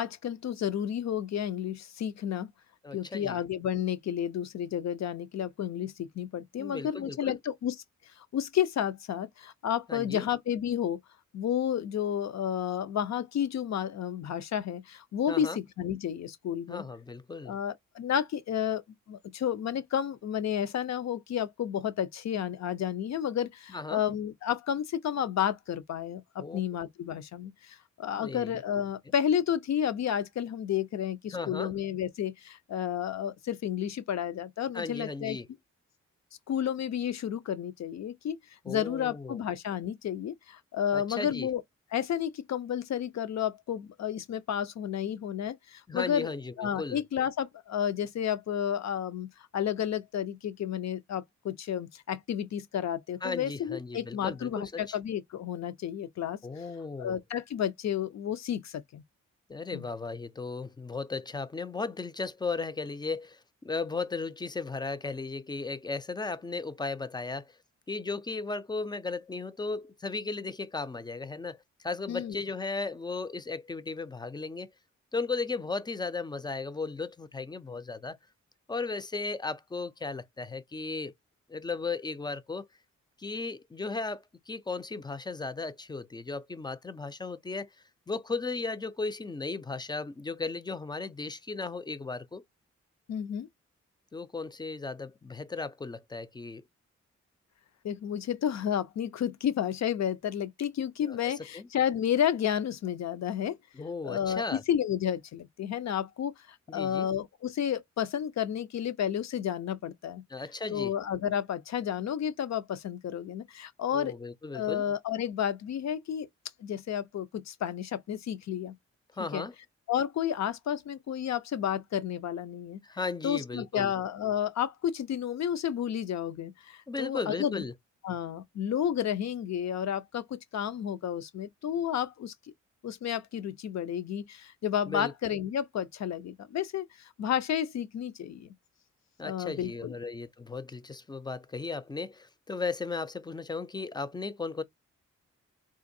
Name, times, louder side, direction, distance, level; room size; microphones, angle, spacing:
voice 1, 0.0-2.5 2.9-7.8 8.2-11.0 11.3-16.8 17.5-18.8 19.1-35.4 36.5-38.4 38.7-41.6 41.9-46.3 46.6-56.4 57.0-59.0 59.7-59.9 72.1-72.3 93.1-93.5 97.8-103.6 104.0-110.2 110.7-114.1 114.5-116.3 116.6-118.8 119.3-119.5 119.9-122.8 123.2-127.6 128.0-132.3 132.8-138.5 139.2-139.9, left 9 dB, 65° left, 0.5 m, -31 dB
voice 2, 2.8-3.4 6.6-7.4 9.9-10.3 15.3-15.6 16.7-17.5 23.7-24.0 26.4-26.6 28.2-28.5 31.3-31.7 34.7-35.5 38.6-39.4 40.9-41.5 45.9-47.0 53.2-55.0 56.4-57.2 59.5-67.6 67.9-74.7 75.1-78.2 78.7-81.1 81.5-82.7 83.2-87.7 88.1-92.4 94.1-96.6 101.0-101.7 103.7-104.6 106.7-107.1 110.3-110.9 113.9-114.8 119.1-119.5 122.8-123.9 126.9-127.7 134.9-135.1 139.2-144.6, left 3 dB, 15° left, 0.4 m, -36 dB
3.6 x 2.5 x 2.6 m
cardioid pair, 80°, 29 cm